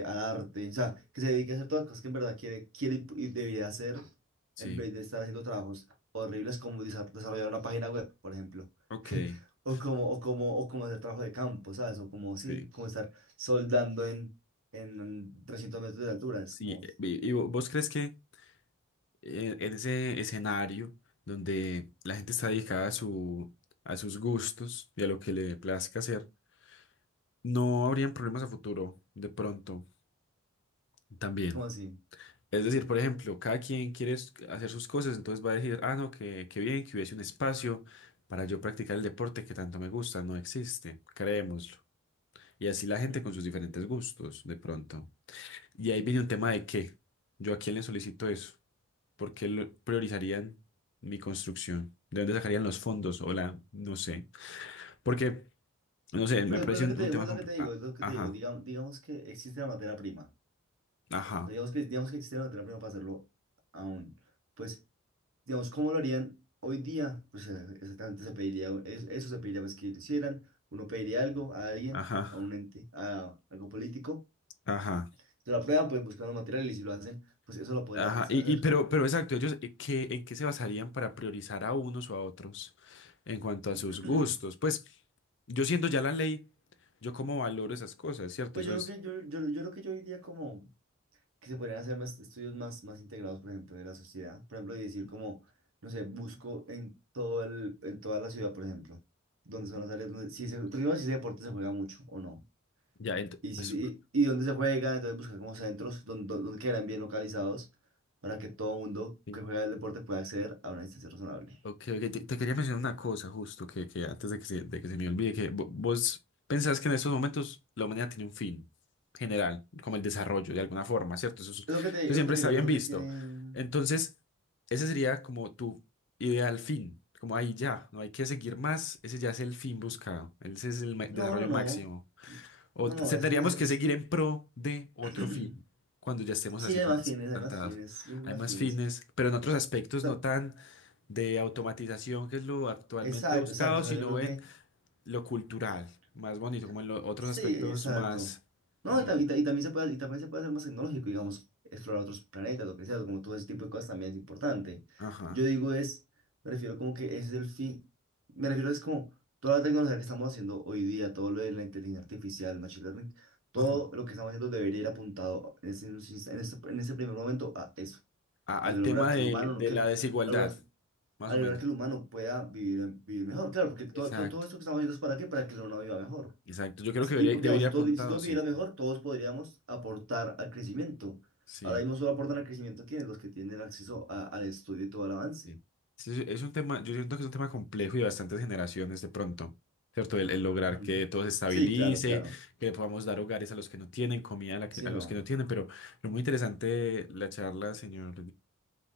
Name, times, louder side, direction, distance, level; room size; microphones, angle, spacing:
voice 1, 0.0-4.1 4.6-5.8 6.1-8.6 9.0-9.3 9.6-14.3 14.7-16.8 31.5-31.9 43.1-43.4 56.5-60.3 61.5-63.2 63.7-64.1 64.6-64.8 65.5-66.3 66.6-70.4 70.7-72.0 72.3-74.2 75.5-77.2 77.5-78.6 83.9-84.3 88.5-90.7 91.4-95.4 95.8-99.0 99.5-102.4 103.4-107.7 108.2-111.5 121.7-123.6 131.1-131.8 132.3-132.4 132.8-133.7 135.0-135.5 136.6-138.7 140.0-140.2 143.0-144.4 147.3-148.3 148.8-151.4 151.7-156.0 156.4-157.8 158.3-159.1 159.4-163.3 163.5-168.0 168.6-169.8 170.3-170.5 171.3-176.3 177.2-181.2 181.6-185.5 190.6-191.0 191.5-192.3 194.7-195.1, right 1 dB, 75° right, 1.1 m, -35 dB
voice 2, 8.9-9.4 12.5-12.7 16.6-18.1 19.2-20.9 21.3-23.5 23.9-26.3 26.7-26.8 27.4-29.8 31.2-31.6 32.2-41.8 42.6-46.9 47.4-48.5 49.2-50.5 51.0-55.4 56.1-57.7 58.0-58.3 61.1-61.5 71.9-72.4 74.7-75.1 77.9-84.8 85.5-86.4 87.0-88.9 99.6-99.9 103.0-103.7 109.3-109.4 111.6-116.2 116.5-118.6 119.2-123.3 123.5-124.1 124.7-125.8 126.2-126.9 127.2-135.5 136.0-137.0 137.3-144.4 145.1-148.3 148.9-149.1 155.0-155.4 163.5-163.7 168.5-170.5 171.2-171.5 174.1-174.3 176.5-178.2 181.5-181.8 185.5-185.6 186.0-189.5 190.0-192.2 192.6-198.3, left 3 dB, 55° left, 0.5 m, -33 dB
3.6 x 2.9 x 3.9 m
head